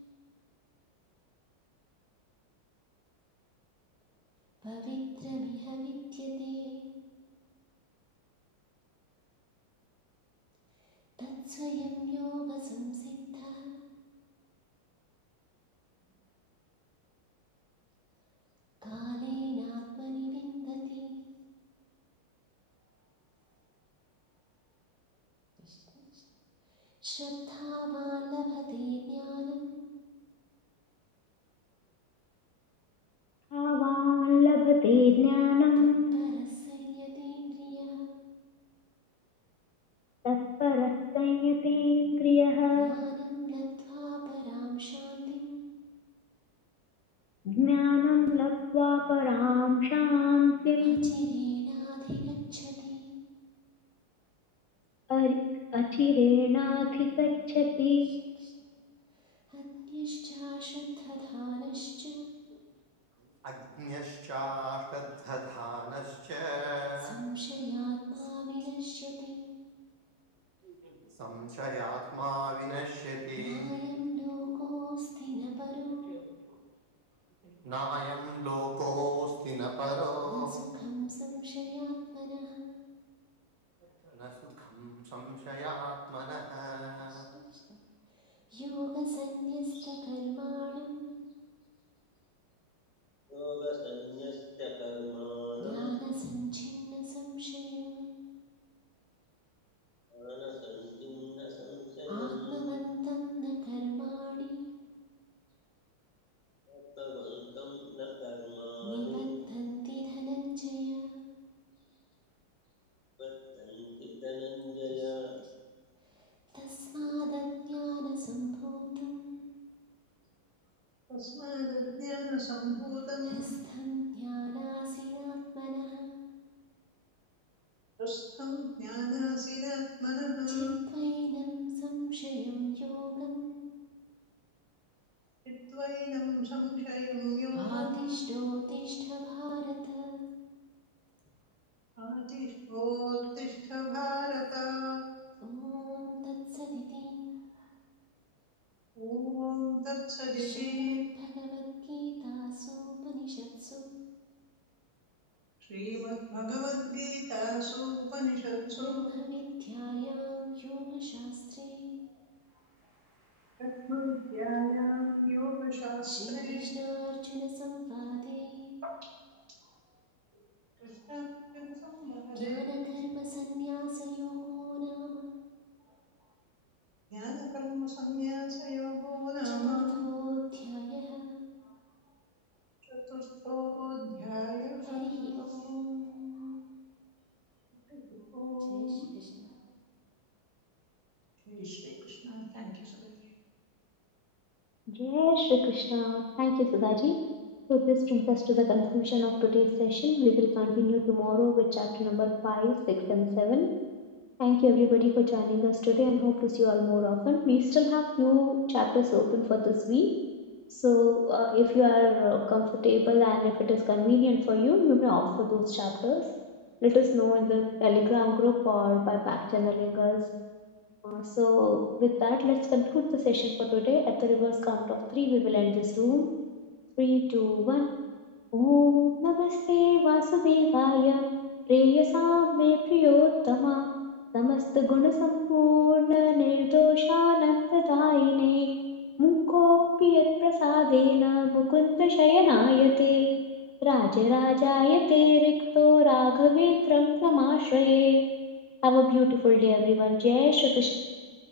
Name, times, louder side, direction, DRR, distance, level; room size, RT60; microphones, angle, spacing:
voice 1, 4.6-6.9 11.2-13.8 18.8-21.3 25.7-25.8 26.1-26.2 26.8-29.9 35.8-38.2 42.8-45.7 50.8-53.2 58.0-58.5 59.2-62.3 67.0-69.5 73.4-76.2 80.2-82.8 87.1-87.8 88.2-91.2 95.6-98.2 102.1-104.7 108.8-111.3 116.2-119.5 123.3-126.2 130.5-133.7 137.5-140.2 145.4-147.7 150.4-154.0 158.7-162.1 166.0-168.8 172.0-172.1 172.3-175.3 175.9-176.0 179.4-181.7 184.8-186.8 188.7-189.6, equal, ahead, -3 dB, 1.4 m, -38 dB
voice 2, 33.5-36.2 40.2-43.0 47.5-51.2 55.1-55.3 55.7-58.1 195.0-197.1 197.7-203.7 204.4-210.1 210.7-216.2 216.8-220.2 221.0-226.3 227.0-228.0 228.5-231.2 231.7-233.9 234.3-238.7 239.2-243.3 243.8-248.2 248.8-251.0, left 5 dB, 80° left, 3 dB, 0.7 m, -24 dB
voice 3, 63.2-67.2 70.6-73.7 74.6-74.7 76.1-76.2 76.5-76.6 77.4-80.6 84.0-87.2, right 1 dB, 60° right, 1 dB, 1.9 m, -37 dB
voice 4, 93.3-96.0 100.1-102.7 106.7-109.3 113.2-115.4, left 3 dB, 55° left, -4 dB, 2.8 m, -41 dB
voice 5, 121.1-123.5 128.0-130.8 135.5-138.2 142.0-145.1 149.0-151.0 155.7-159.2 163.6-166.8 170.8-171.2 171.5-172.7 177.1-180.1 182.9-185.4 187.9-188.0 188.3-189.1 191.5-193.1, left 1 dB, 35° right, -4 dB, 2.3 m, -35 dB
13.0 x 5.8 x 4.4 m, 1.4 s
omnidirectional pair, 2.3 m